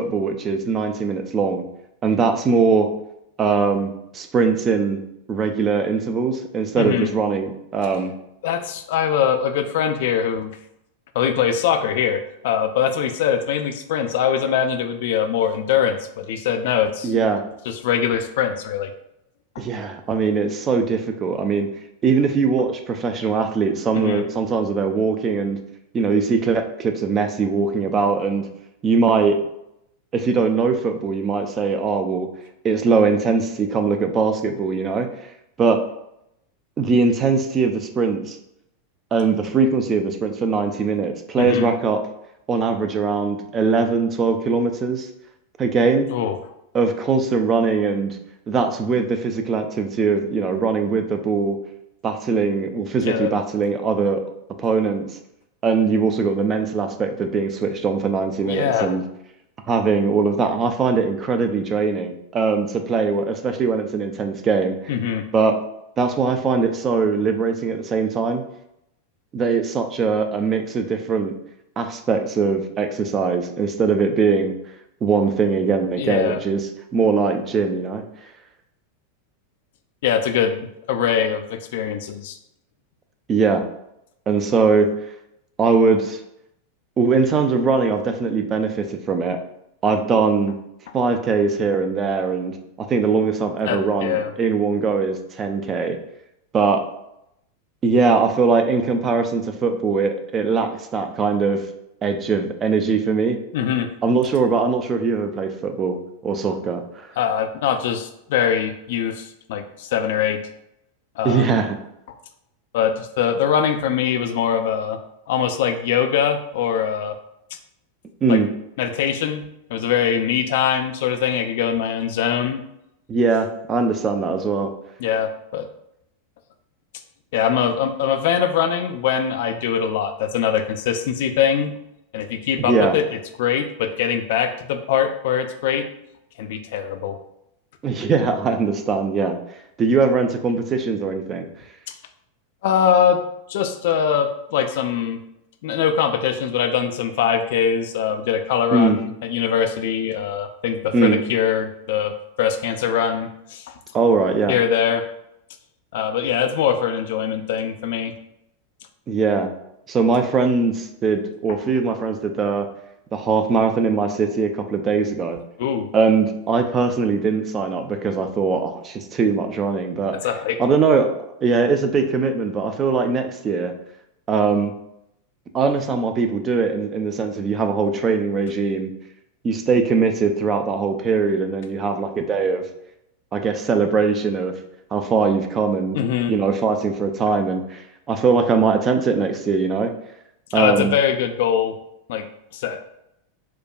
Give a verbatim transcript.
football, which is ninety minutes long, and that's more um, sprints in regular intervals instead mm-hmm. of just running. Um, that's I have a, a good friend here who well, he plays soccer here, uh, but that's what he said. It's mainly sprints. I always imagined it would be a more endurance, but he said no. It's yeah, just regular sprints, really. Yeah, I mean it's so difficult. I mean, even if you watch professional athletes, some mm-hmm. sometimes they're walking, and you know you see cl- clips of Messi walking about, and you might, if you don't know football, you might say, oh well, it's low intensity. Come look at basketball, you know, but the intensity of the sprints and the frequency of the sprints for ninety minutes, players mm-hmm. rack up on average around eleven, twelve kilometers per game oh. of constant running, and that's with the physical activity of, you know, running with the ball, battling, or physically yeah. battling other opponents. And you've also got the mental aspect of being switched on for ninety minutes yeah. and having all of that. And I find it incredibly draining um, to play, especially when it's an intense game. Mm-hmm. But that's why I find it so liberating at the same time, that it's such a, a mix of different aspects of exercise instead of it being one thing again and again, yeah. which is more like gym, you know? Yeah, it's a good array of experiences. Yeah. And so I would, well, in terms of running, I've definitely benefited from it. I've done five Ks here and there, and I think the longest I've ever run yeah. in one go is ten K. But yeah, I feel like in comparison to football, it, it lacks that kind of edge of energy for me. Mm-hmm. I'm not sure about, I'm not sure if you ever played football or soccer. Uh, not just very youth, like seven or eight. Um, yeah. But the, the running for me was more of a, almost like yoga or a, like mm. meditation. It was a very me time sort of thing. I could go in my own zone. Yeah, I understand that as well. Yeah, but yeah, I'm a, I'm a fan of running when I do it a lot. That's another consistency thing. And if you keep up yeah. with it, it's great. But getting back to the part where it's great can be terrible. Yeah, I understand. Yeah. Did you ever enter competitions or anything? Uh, just uh, like some, no competitions, but I've done some five Ks. Uh, we did a color run mm. at university. Uh, I think the For mm. the Cure, the breast cancer run. Oh, right, yeah. Here, there. Uh, but yeah, it's more for an enjoyment thing for me. Yeah. So my friends did, or a few of my friends did the the half marathon in my city a couple of days ago. Ooh. And I personally didn't sign up because I thought, oh, it's just too much running. But That's a I don't know. Yeah, it's a big commitment, but I feel like next year, um, I understand why people do it in, in the sense of you have a whole training regime, you stay committed throughout that whole period, and then you have like a day of, I guess, celebration of how far you've come and, mm-hmm. you know, fighting for a time. And I feel like I might attempt it next year, you know? Um, oh, that's a very good goal, like, set.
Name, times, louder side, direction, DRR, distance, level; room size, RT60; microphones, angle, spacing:
voice 1, 0.0-1.6 2.0-2.9 3.4-5.0 5.3-8.1 17.0-17.4 19.6-21.7 22.0-25.6 25.9-28.5 28.8-29.4 30.1-32.3 32.6-35.1 35.6-35.8 36.8-38.4 39.1-42.0 42.5-45.1 45.6-46.1 46.7-48.2 48.5-51.6 52.0-54.2 54.6-55.1 55.6-59.0 59.7-64.8 65.3-65.6 66.0-68.4 69.3-71.3 71.8-74.5 75.0-76.6 76.9-78.0 83.3-83.6 84.3-84.9 85.6-86.2 87.0-89.4 89.8-90.5 90.9-96.0 96.5-96.8 97.8-101.6 102.0-103.4 104.0-106.0 106.2-107.1 111.2-111.8 118.2-118.5 123.1-124.7 132.6-132.9 137.8-139.4 139.8-141.5 148.7-149.0 150.9-151.2 153.9-154.5 159.1-159.5 159.9-162.7 163.1-165.4 165.9-170.2 170.6-171.1 171.4-173.7 174.3-174.7 175.5-178.9 179.4-182.6 183.3-184.6 184.9-186.0 186.3-187.8 188.1-189.9 190.5-191.0, right 4 dB, 25° right, 6 dB, 0.4 m, -21 dB
voice 2, 6.8-7.1 8.4-10.5 11.1-17.1 17.7-18.9 19.6-19.7 23.9-24.2 41.4-41.7 46.1-46.4 53.0-53.3 58.5-58.9 64.9-65.3 76.0-76.4 80.0-80.6 80.9-82.4 93.7-94.3 103.5-103.9 107.2-110.4 111.2-111.5 112.1-112.2 112.7-115.0 115.3-117.2 118.3-118.4 118.8-122.6 125.0-125.7 127.3-131.8 132.1-135.9 136.4-137.2 141.9-142.0 142.6-143.2 143.5-145.2 145.6-153.7 154.5-155.0 155.9-158.1 161.5-161.6 165.6-165.9 170.2-170.6 185.9-186.3 190.5-191.8 192.1-192.3 192.5-192.8, left 8 dB, 55° left, 8 dB, 0.3 m, -22 dB
4.4 x 2.1 x 2.3 m, 0.80 s
figure-of-eight pair, 90°, 0 cm